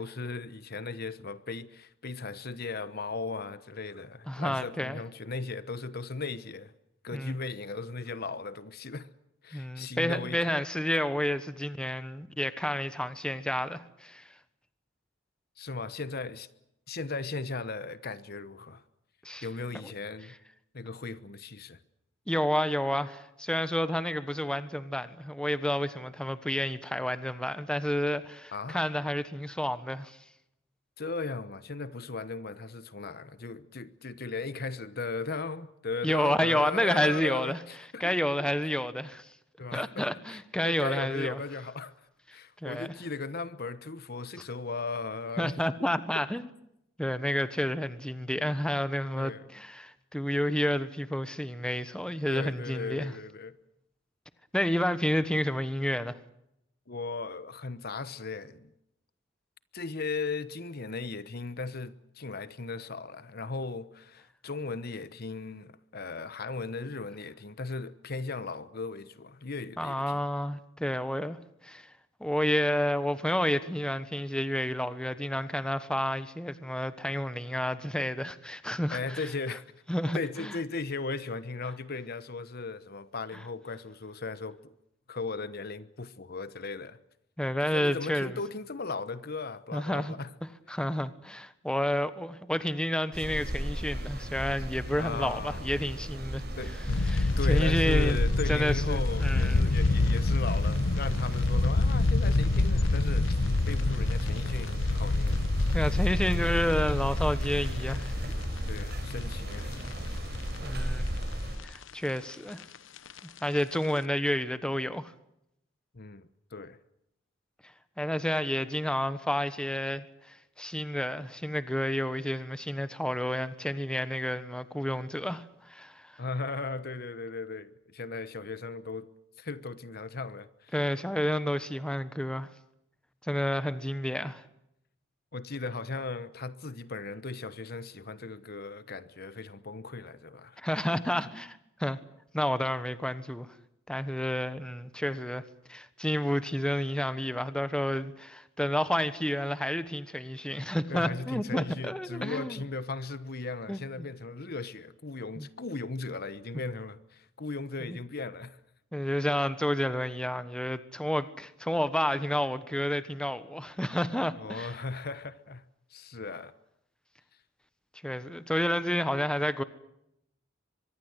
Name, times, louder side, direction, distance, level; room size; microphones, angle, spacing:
voice 1, 0.0-6.7 7.0-9.1 9.4-10.4 15.6-16.5 16.9-18.8 19.4-20.3 20.7-21.8 28.5-28.8 31.0-38.1 39.6-41.9 42.3-45.5 49.1-49.5 52.2-53.6 56.9-58.7 59.7-70.2 78.9-79.6 80.1-84.7 85.1-87.0 87.6-90.3 94.9-95.7 96.5-96.8 97.4-105.8 108.7-109.9 115.9-116.8 126.2-129.1 129.4-130.7 135.3-140.6 150.9-158.6 164.4-165.6 165.9-166.5, left 3 dB, 55° left, 1.1 m, -37 dB
voice 2, 4.3-5.0 7.1-7.4 9.5-14.2 19.2-19.5 22.3-30.2 36.0-37.6 38.0-39.3 39.7-41.4 42.6-42.9 45.4-46.5 47.0-53.1 54.5-56.2 69.8-71.4 71.6-71.9 72.2-79.2 79.9-80.6 87.4-88.4 89.7-90.1 90.7-96.4 97.1-98.2 98.5-99.7 105.7-108.2 110.6-111.1 111.6-112.6 113.4-115.1 118.0-126.1 130.7-132.5 133.3-134.4 140.6-142.0 142.3-143.5 143.9-145.4 145.7-152.6 153.7-153.8 155.4-155.5 157.8-158.0 158.9-164.7 168.0-169.6, equal, 5° left, 1.2 m, -30 dB
sound 1, 93.1-111.6, equal, 55° right, 6.8 m, -35 dB
sound 2, 96.9-110.9 111.3-111.4 111.6-111.8 112.8-113.2 113.6-113.7 114.0-114.1, left 2 dB, 80° left, 0.9 m, -27 dB
24.5 x 22.0 x 8.1 m
head